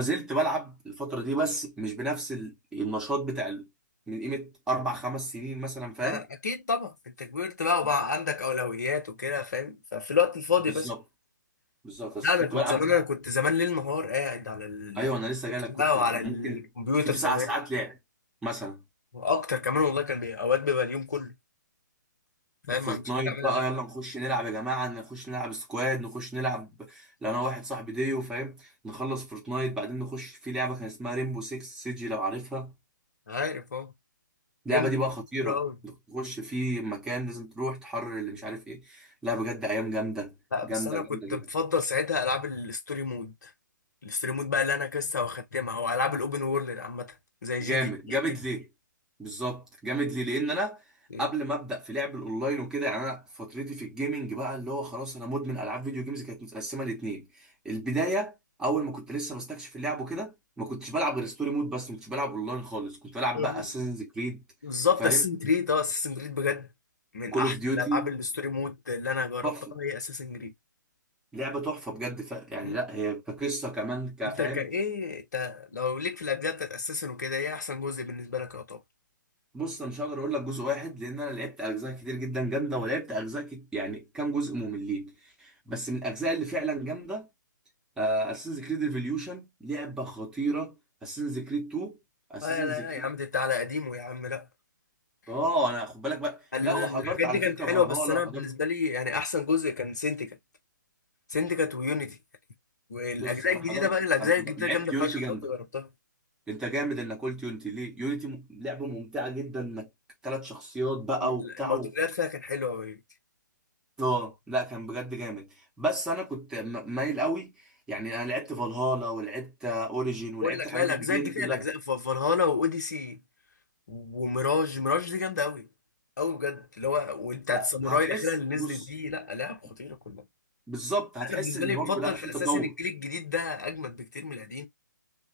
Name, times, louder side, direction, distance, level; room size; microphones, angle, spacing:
voice 1, 0.0-3.7 4.1-6.3 10.7-11.0 11.8-13.0 14.9-16.6 17.0-18.0 18.4-18.8 22.8-32.7 34.6-40.3 40.7-41.4 47.6-48.7 49.2-50.8 51.2-58.3 58.6-64.4 65.0-65.2 67.3-68.1 69.4-69.8 71.3-74.7 79.5-87.3 88.0-90.8 91.0-92.0 92.3-93.1 95.3-98.5 103.2-103.9 104.2-105.5 106.5-109.9 110.2-111.9 114.0-117.5 117.9-121.7 127.5-128.3 128.5-128.8 129.6-129.7 130.7-132.7, right 1 dB, 5° right, 1.1 m, -32 dB
voice 2, 6.0-10.9 12.2-15.1 15.7-17.5 19.1-21.3 22.7-23.7 33.3-33.9 34.7-34.9 35.4-35.7 40.5-43.5 44.0-47.1 47.4-48.2 51.1-51.3 63.3-63.7 64.6-66.7 67.1-70.5 72.6-72.8 74.2-78.8 92.4-94.5 96.5-100.4 101.3-102.2 102.9-105.9 111.2-113.0 120.4-123.2 123.9-125.7 126.2-130.3 131.3-134.7, left 5 dB, 60° left, 1.2 m, -29 dB
3.2 x 2.3 x 3.0 m
figure-of-eight pair, 130°, 11 cm